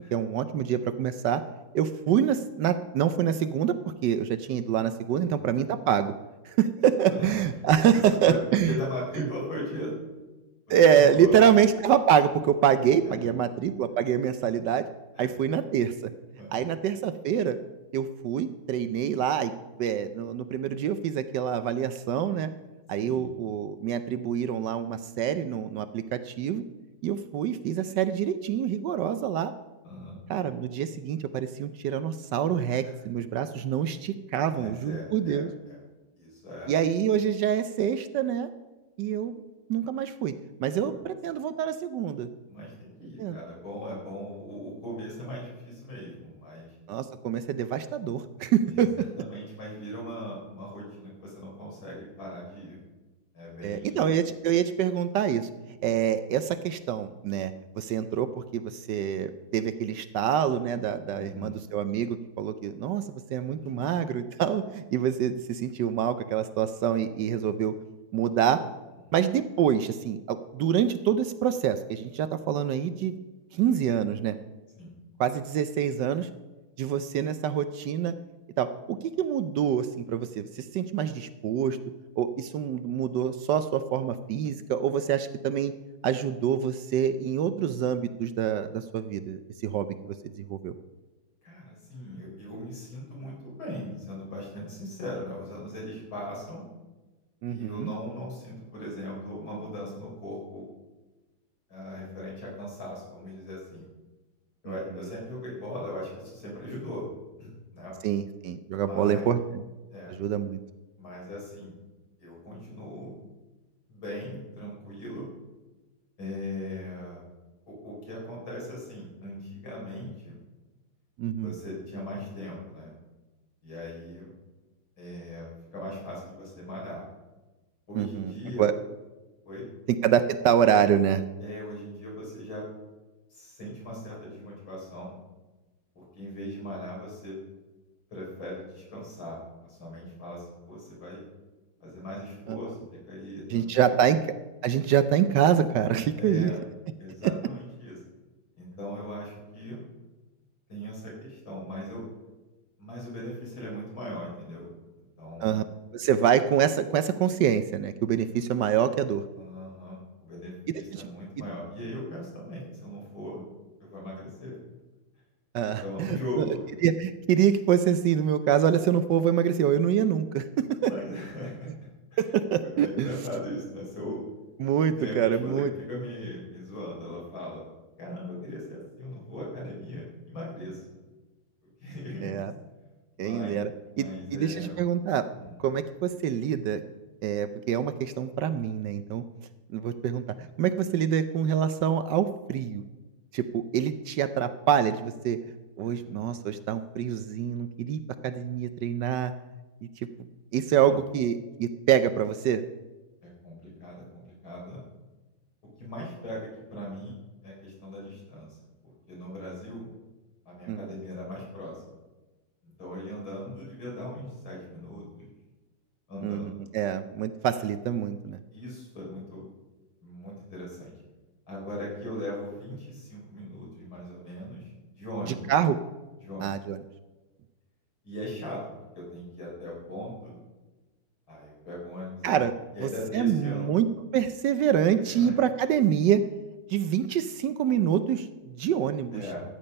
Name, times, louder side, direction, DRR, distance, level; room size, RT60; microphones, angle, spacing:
voice 1, 0.0-1.4 1.7-3.8 4.0-6.1 6.5-8.7 9.2-9.3 10.7-14.9 15.2-16.1 16.5-17.6 17.9-19.5 19.8-22.5 22.9-26.6 27.0-29.5 30.3-35.5 36.7-38.5 39.0-39.3 39.7-40.3 40.6-42.3 43.2-43.4 46.9-48.9 53.6-55.5 55.8-67.7 68.1-68.6 69.1-73.1 73.5-74.3 75.2-76.3 76.8-78.1 78.6-81.8 82.2-85.7 86.0-90.7 97.4-97.9 108.0-109.6 110.1-110.6 121.2-121.6 127.9-128.3 128.6-128.7 129.9-131.2 142.5-142.6 143.5-144.2 144.6-146.5 155.4-155.6 155.9-159.2 160.9-161.0 161.4-161.5 165.5-166.5 166.8-170.9 172.2-173.1 174.6-175.7 182.2-182.5 183.2-183.7 184.0-185.3 185.6-186.8 187.2-189.2 189.7-192.8 193.3-195.4 195.8-199.3 200.5-202.6 210.7-210.8 216.2-218.4 225.2-225.8 226.4-226.8 232.2-232.5 232.8-232.9 233.1-233.9 234.1-236.2 236.7-239.2, right 9 dB, 70° right, 11 dB, 1.1 m, -26 dB
voice 2, 5.1-5.5 7.1-7.3 8.2-9.9 11.0-11.4 13.0-13.5 15.1-15.3 16.4-16.6 23.0-23.3 29.8-30.2 32.8-32.9 34.5-35.8 36.2-36.7 40.8-41.0 42.5-46.8 48.7-48.9 49.2-52.8 53.3-54.0 61.1-61.5 63.6-63.9 69.1-69.2 74.8-74.9 91.4-96.6 97.5-100.6 101.7-103.9 104.6-107.1 107.4-107.9 108.8-109.4 109.9-110.1 111.0-111.8 112.2-113.1 113.9-115.3 116.2-117.2 117.7-120.4 121.4-122.9 123.6-124.3 125.0-127.0 127.9-128.7 129.4-129.7 131.4-132.6 133.3-135.1 135.9-137.4 138.1-141.2 141.8-144.0 146.2-146.6 147.0-148.0 148.6-149.8 150.7-152.0 152.8-154.7 155.0-155.5 159.3-163.4 163.8-164.6 165.8-166.6 170.8-171.7 172.1-172.2 172.6-174.2 174.9-175.6 175.9-177.6 178.0-181.0 181.6-182.3 183.2-183.5 183.9-184.8 185.3-185.5 195.8-196.2 200.8-200.9 203.2-204.8 205.8-207.1 207.4-208.6 209.1-209.9 210.5-211.8 212.6-215.3 216.1-216.6 218.5-219.4 220.0-221.0 221.5-225.4 226.2-226.6 228.0-228.6 228.9-230.4 231.3-232.4 232.7-233.8 235.0-235.4 239.1-239.4, left 1 dB, 85° left, -3 dB, 4.9 m, -39 dB
13.0 x 8.7 x 5.4 m, 1.1 s
omnidirectional pair, 2.1 m